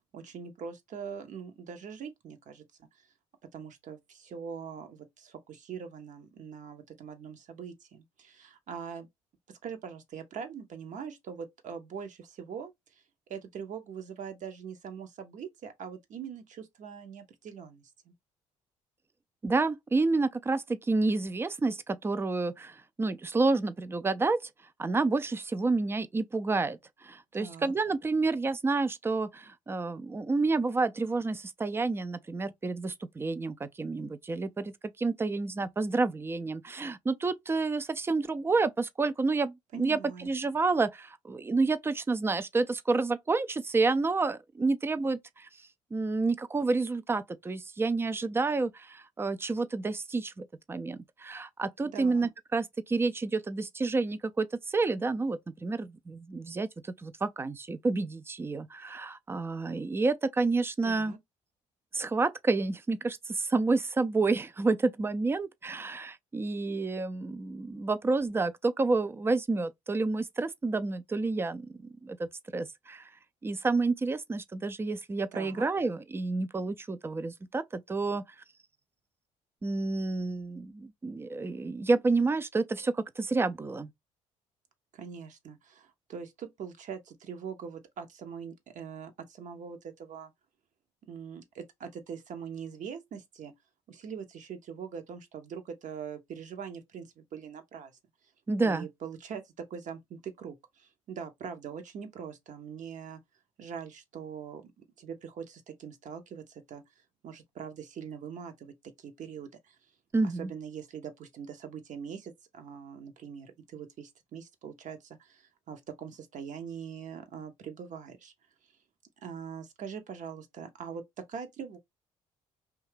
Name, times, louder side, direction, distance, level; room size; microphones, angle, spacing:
voice 1, 0.1-3.1 3.5-9.1 9.5-13.0 13.3-18.1 27.3-27.7 39.7-40.3 51.8-52.3 60.8-61.2 75.3-75.6 84.9-90.3 91.1-93.5 93.9-97.9 98.6-103.2 103.6-106.8 107.2-109.8 110.2-118.3 119.2-121.0 121.3-121.8, right 7 dB, 50° right, 0.7 m, -42 dB
voice 2, 19.4-24.4 24.8-40.0 40.2-45.5 45.9-61.2 61.9-71.7 72.0-73.1 73.4-78.2 79.6-83.9 98.5-98.9 110.1-110.5, right 3 dB, 15° right, 0.3 m, -29 dB
2.7 x 2.3 x 3.2 m
hypercardioid pair, 55°, 16 cm